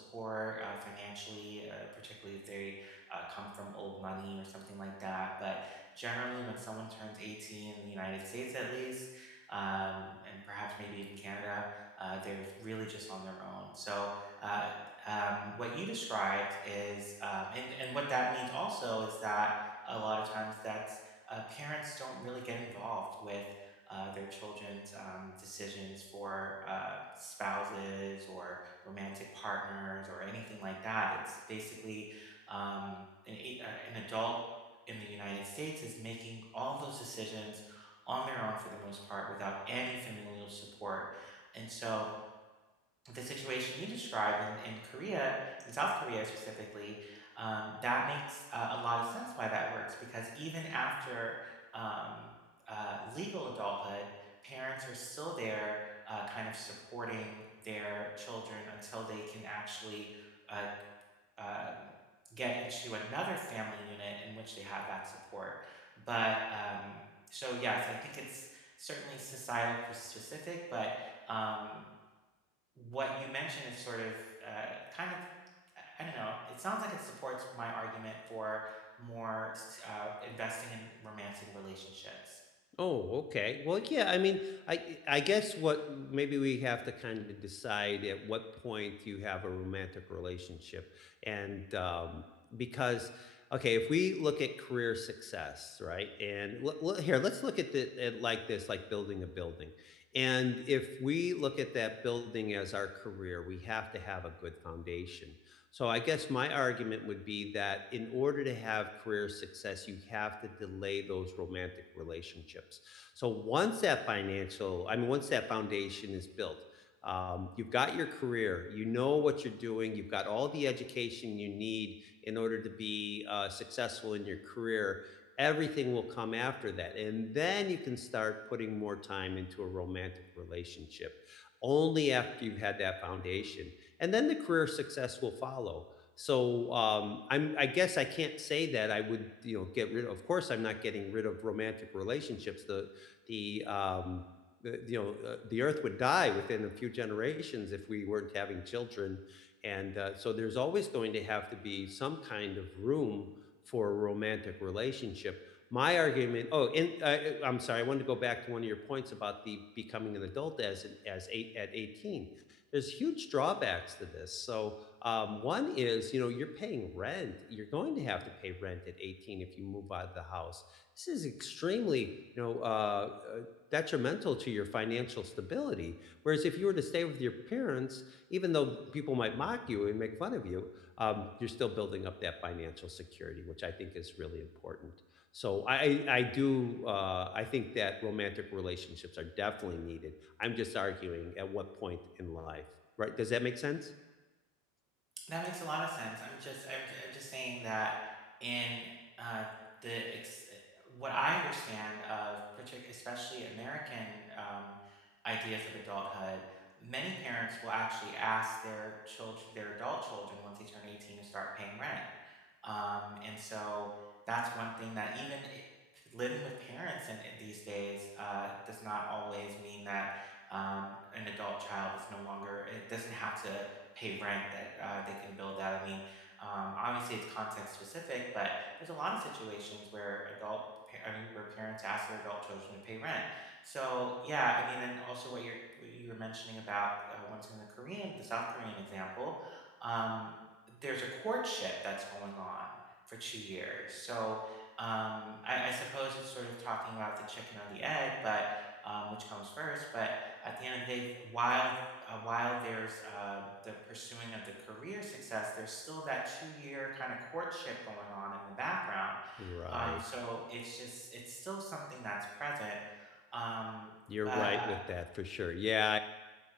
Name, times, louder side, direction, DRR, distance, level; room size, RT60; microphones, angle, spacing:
voice 1, 0.0-34.3 34.9-42.1 43.0-52.3 52.6-60.7 61.4-61.9 62.3-67.0 67.3-71.8 72.8-75.2 75.8-82.4 195.3-198.9 199.2-199.5 199.8-213.9 214.3-215.6 216.1-230.6 230.9-240.3 240.7-242.7 243.1-251.7 252.0-263.9 264.2-264.8, right 2 dB, 20° right, -2 dB, 1.7 m, -40 dB
voice 2, 82.8-92.2 92.5-116.5 117.0-130.1 130.4-133.7 134.0-135.8 136.2-144.2 144.6-153.3 153.7-155.3 155.7-162.3 162.7-164.7 165.0-172.1 172.4-173.5 173.7-180.7 181.0-184.9 185.3-190.1 190.4-192.6 193.0-193.9 259.4-260.0 264.1-266.0, left 7 dB, 25° left, 11 dB, 0.4 m, -36 dB
7.4 x 4.3 x 5.3 m, 1.2 s
supercardioid pair, 140°, 0 cm